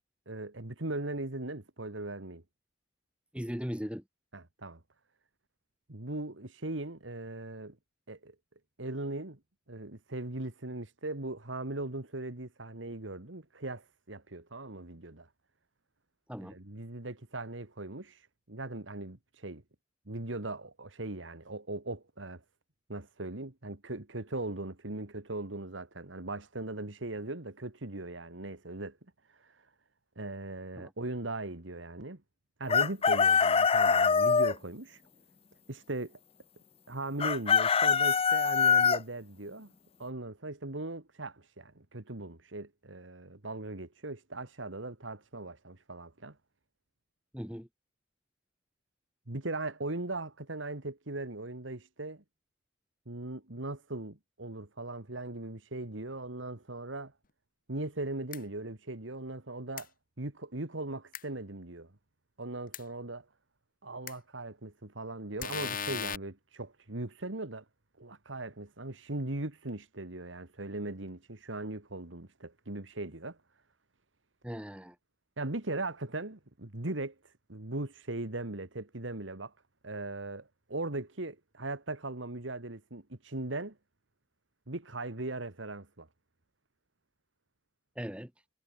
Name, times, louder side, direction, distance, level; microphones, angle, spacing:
voice 1, 0.3-2.4 4.3-4.8 5.9-7.8 8.1-8.4 8.8-9.4 9.7-15.3 16.4-19.6 20.1-22.4 22.9-29.0 29.3-29.7 30.2-32.2 32.6-35.0 35.7-36.2 36.9-39.7 40.0-46.4 49.3-52.2 53.1-57.1 57.7-59.9 60.2-61.9 62.4-63.3 63.8-67.6 68.0-73.4 75.4-79.5 79.8-83.8 84.7-86.1, right 2 dB, 85° right, 2.2 m, -39 dB
voice 2, 3.3-4.0 16.3-16.5 30.8-30.9 47.3-47.7 74.4-74.9 88.0-88.3, equal, 5° right, 4.9 m, -38 dB
Chicken rooster, 32.7-34.5 37.2-39.0, left 6 dB, 30° left, 0.6 m, -24 dB
sound 1, 58.3-58.4 59.8-59.9 61.1-61.2 62.7-62.8 64.1-64.2 65.4-66.2, left 8 dB, 50° left, 1.2 m, -36 dB
head